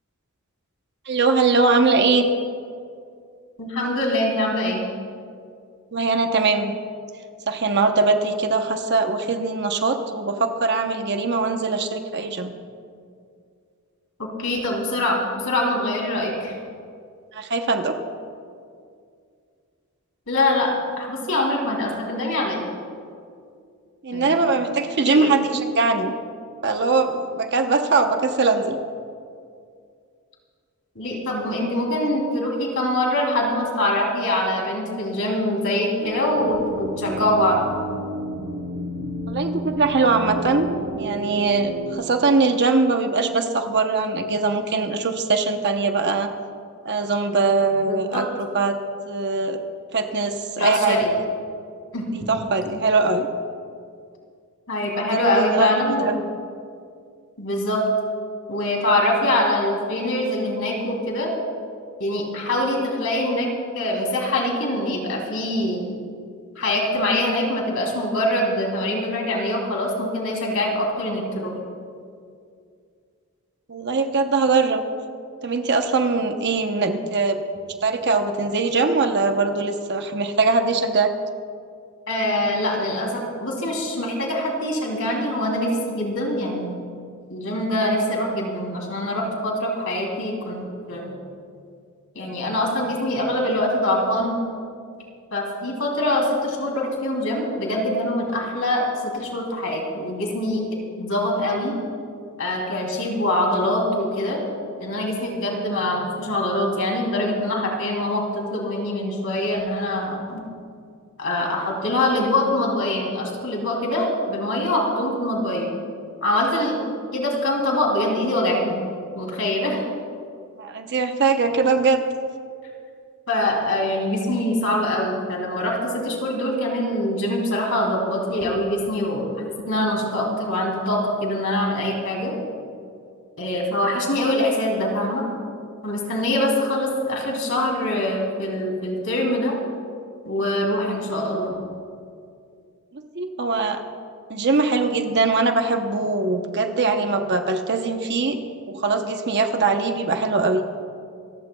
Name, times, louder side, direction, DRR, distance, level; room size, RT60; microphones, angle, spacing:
voice 1, 1.1-2.3 5.9-6.7 7.5-12.5 17.3-18.0 24.0-26.1 26.6-28.8 39.3-46.3 46.8-48.3 48.5-48.8 49.1-49.6 49.9-51.0 52.1-53.3 55.1-56.2 73.7-74.8 75.4-77.4 77.8-81.1 120.6-122.0 142.9-143.8 144.3-148.4 148.7-150.6, right 3 dB, 50° right, 6 dB, 0.9 m, -21 dB
voice 2, 3.6-4.8 14.2-16.5 20.3-22.7 24.1-24.5 25.0-25.5 30.9-37.6 47.8-48.3 50.6-51.1 51.9-52.0 54.7-56.1 57.4-57.8 58.5-61.3 62.0-63.5 63.7-66.0 66.5-71.5 82.1-86.7 87.3-91.2 92.1-94.4 95.3-100.6 101.0-101.7 102.4-104.4 104.8-110.4 111.2-115.7 116.2-116.8 117.1-118.8 119.1-119.8 123.3-129.3 129.7-132.3 133.4-135.2 135.8-139.6 140.2-141.5, left 1 dB, 65° left, 0 dB, 3.1 m, -24 dB
sound 1, 36.0-41.9, equal, 80° right, 4.2 m, -31 dB
27.5 x 15.0 x 2.3 m, 2.3 s
head